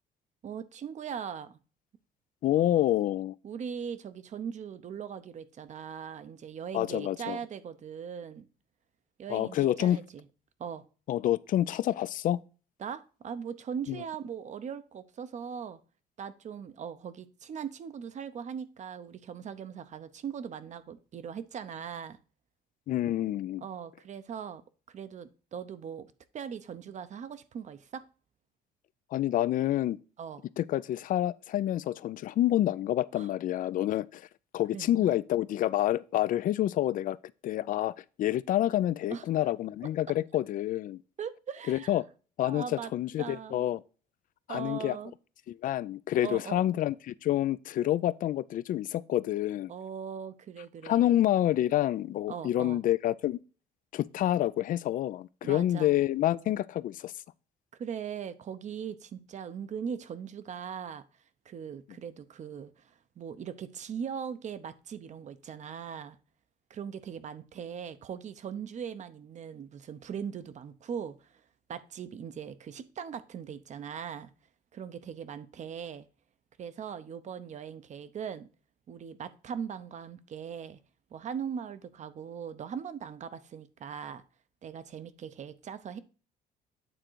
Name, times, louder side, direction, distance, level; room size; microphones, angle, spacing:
voice 1, 0.4-1.6 3.4-8.4 9.2-10.3 10.6-10.8 12.8-15.8 16.2-22.2 23.6-24.6 24.9-26.1 26.3-28.0 30.2-30.4 33.1-33.3 34.7-35.2 39.1-39.3 41.2-42.0 42.4-42.9 43.2-43.6 44.5-45.1 46.2-46.6 49.7-51.2 52.3-52.8 55.4-55.9 57.8-61.0 61.4-66.2 66.7-71.3 71.7-74.3 74.7-76.1 76.6-78.5 78.9-80.8 81.1-84.2 84.6-86.0, right 7 dB, 45° right, 0.8 m, -40 dB
voice 2, 2.4-3.3 6.7-7.4 9.3-10.0 11.1-12.4 13.9-14.0 22.9-23.6 29.1-30.0 30.6-34.3 34.5-37.2 37.4-37.9 38.2-41.0 41.7-42.0 42.4-43.8 44.5-45.0 45.5-49.7 50.8-53.4 53.9-57.1, left 13 dB, 55° left, 0.4 m, -28 dB
8.9 x 3.8 x 4.5 m
cardioid pair, 110°, 17 cm